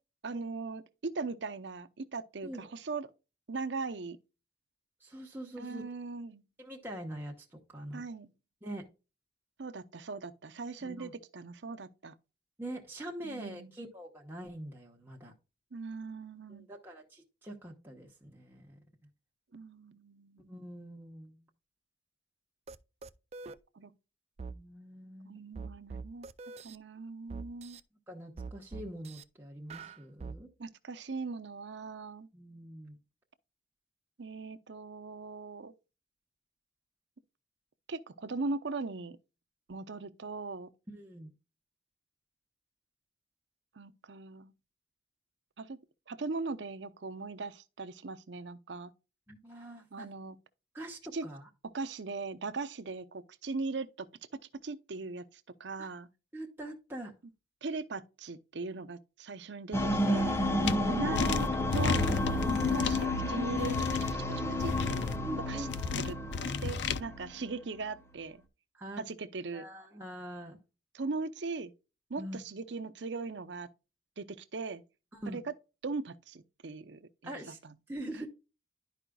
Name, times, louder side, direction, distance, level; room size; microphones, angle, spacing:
voice 1, 0.2-3.1 3.5-4.2 5.6-6.4 7.9-8.3 9.6-12.1 13.2-13.7 15.7-16.7 19.5-20.5 23.7-23.9 25.3-26.3 26.6-27.8 30.6-32.3 34.2-35.7 37.9-39.2 39.7-40.7 43.8-44.5 45.6-45.8 46.1-48.9 49.9-50.4 51.1-51.3 51.7-54.1 54.6-56.1 57.6-60.4 60.9-62.2 62.7-63.9 64.6-65.0 65.5-65.7 66.0-66.2 66.6-68.4 69.0-69.7 70.9-71.7 72.1-73.7 74.2-74.8 75.3-75.4 75.8-77.7, right 3 dB, 75° right, 0.7 m, -39 dB
voice 2, 5.0-5.8 6.6-8.0 8.6-8.9 10.8-11.1 12.6-15.3 16.5-18.8 20.5-21.4 24.4-25.4 28.1-30.5 32.3-33.0 40.9-41.3 49.3-50.1 50.7-51.5 55.8-55.9 56.3-57.1 60.6-61.1 62.4-63.1 65.2-66.1 68.7-69.1 69.5-70.6 72.2-72.6 75.1-75.4 77.2-77.6 77.9-78.3, right 1 dB, 10° right, 1.0 m, -43 dB
sound 1, 22.7-22.8 23.0-23.6 24.4-24.6 25.5-26.8 27.3-27.8 28.4-29.2 29.7-30.4, right 4 dB, 35° right, 0.4 m, -43 dB
sound 2, 59.7-67.9, left 1 dB, 15° left, 0.7 m, -31 dB
sound 3, 60.7-60.8 61.2-63.1 63.6-64.1 64.6-65.2 65.7-67.0, left 5 dB, 70° left, 0.5 m, -32 dB
11.5 x 5.0 x 2.3 m
head